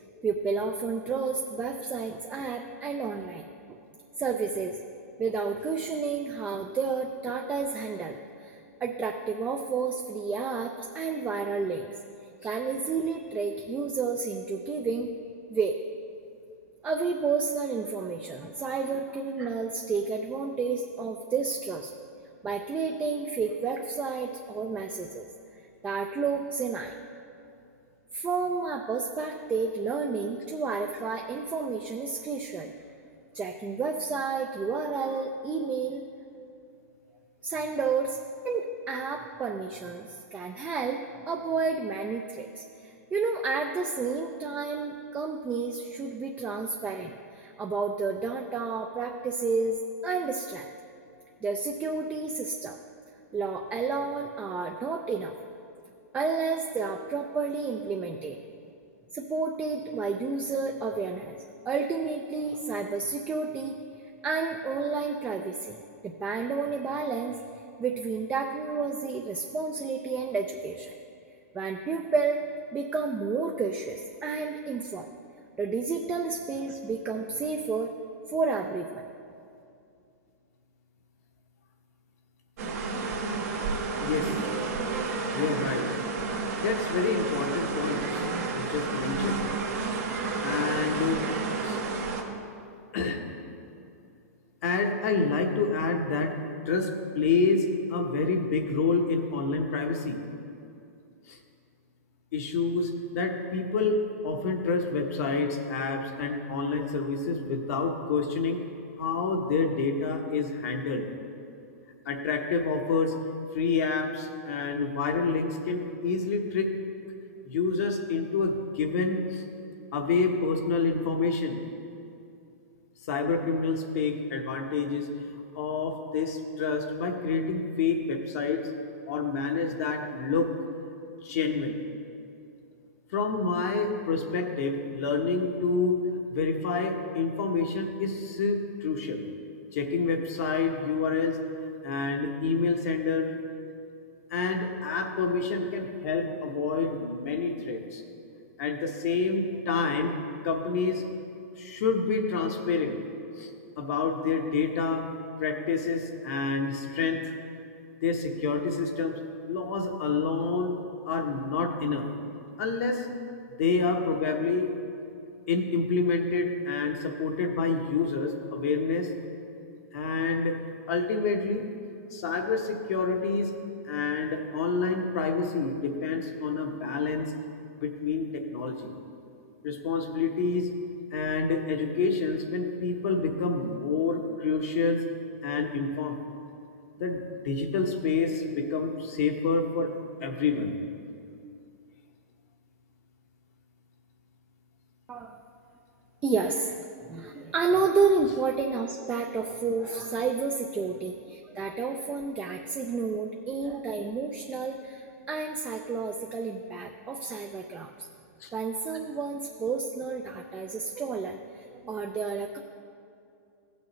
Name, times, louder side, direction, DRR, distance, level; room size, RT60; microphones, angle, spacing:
voice 1, 0.2-3.5 4.2-4.8 5.2-11.9 12.4-15.1 15.5-15.7 16.8-21.9 22.4-25.3 25.8-26.9 28.1-32.7 33.3-36.0 37.4-50.7 51.4-52.8 53.3-55.3 56.1-58.4 59.1-61.4 61.7-63.8 64.2-65.8 66.0-67.4 67.8-70.9 71.5-72.4 72.7-75.1 75.6-78.0 78.3-79.0 195.1-195.4 196.2-207.9 208.5-212.6, right 4 dB, 15° right, 3 dB, 0.4 m, -31 dB
sound 1, 82.6-92.2, right 3 dB, 70° right, 1.4 m, -31 dB
voice 2, 84.0-84.3 85.3-85.9 86.6-88.2 88.5-89.4 90.4-91.2 91.6-91.8 92.9-93.2 94.6-96.4 96.7-100.2 101.3-101.4 102.3-104.0 104.2-108.6 109.0-111.0 112.1-113.2 113.5-116.7 117.4-119.4 119.9-121.6 123.1-128.7 129.1-130.5 131.2-131.7 133.1-139.2 139.7-141.4 141.8-143.3 144.3-148.0 148.6-150.1 150.4-151.0 151.6-153.0 153.4-153.5 153.8-155.1 155.4-157.2 158.0-159.2 159.5-160.8 161.1-162.1 162.6-163.1 163.6-164.7 165.5-169.1 169.9-170.6 170.9-171.6 172.1-173.5 173.8-177.3 177.8-178.9 179.6-180.7 181.1-185.0 185.4-186.2 187.0-189.9 190.2-190.7 208.4-208.5, left 4 dB, 65° left, 3 dB, 1.1 m, -28 dB
15.0 x 6.3 x 3.1 m, 2.5 s
hypercardioid pair, 130°, 9 cm